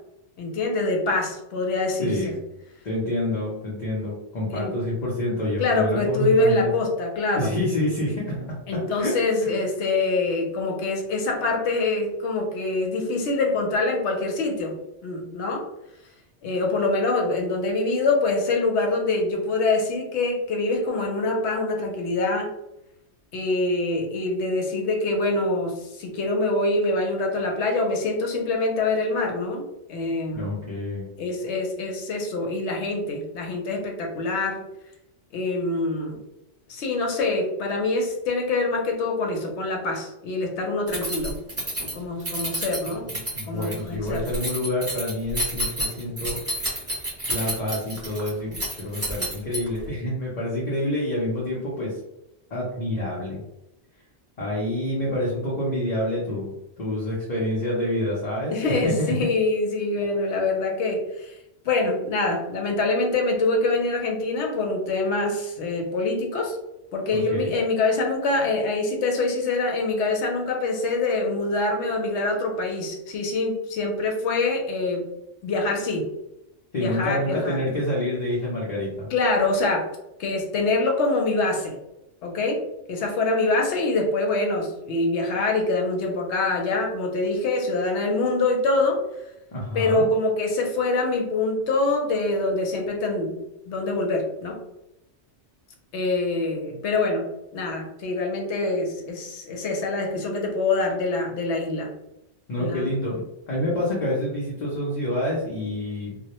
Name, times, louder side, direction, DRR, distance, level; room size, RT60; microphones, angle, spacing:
voice 1, 0.4-2.4 4.5-4.7 5.6-7.6 8.7-15.6 16.4-22.5 23.3-30.6 31.2-34.6 35.3-36.2 36.7-41.4 41.9-43.0 43.5-44.2 58.5-61.4 61.6-66.6 66.9-75.0 75.4-76.1 76.8-77.6 79.1-79.9 80.2-81.8 82.2-82.6 82.9-89.0 89.7-93.4 93.7-94.6 95.9-97.2 97.5-101.9 102.6-102.9, left 2 dB, 75° left, 1 dB, 0.9 m, -25 dB
voice 2, 2.0-2.3 2.8-6.7 7.3-9.2 9.4-9.7 30.3-31.1 43.1-46.4 47.3-52.0 52.5-53.4 54.4-59.1 67.1-67.5 76.7-79.1 89.5-90.1 102.5-106.2, left 1 dB, 50° left, -5 dB, 0.6 m, -28 dB
Keys jangling, 40.9-49.9, equal, 20° right, 0.5 m, -30 dB
2.2 x 2.1 x 2.8 m, 0.89 s
omnidirectional pair, 1.2 m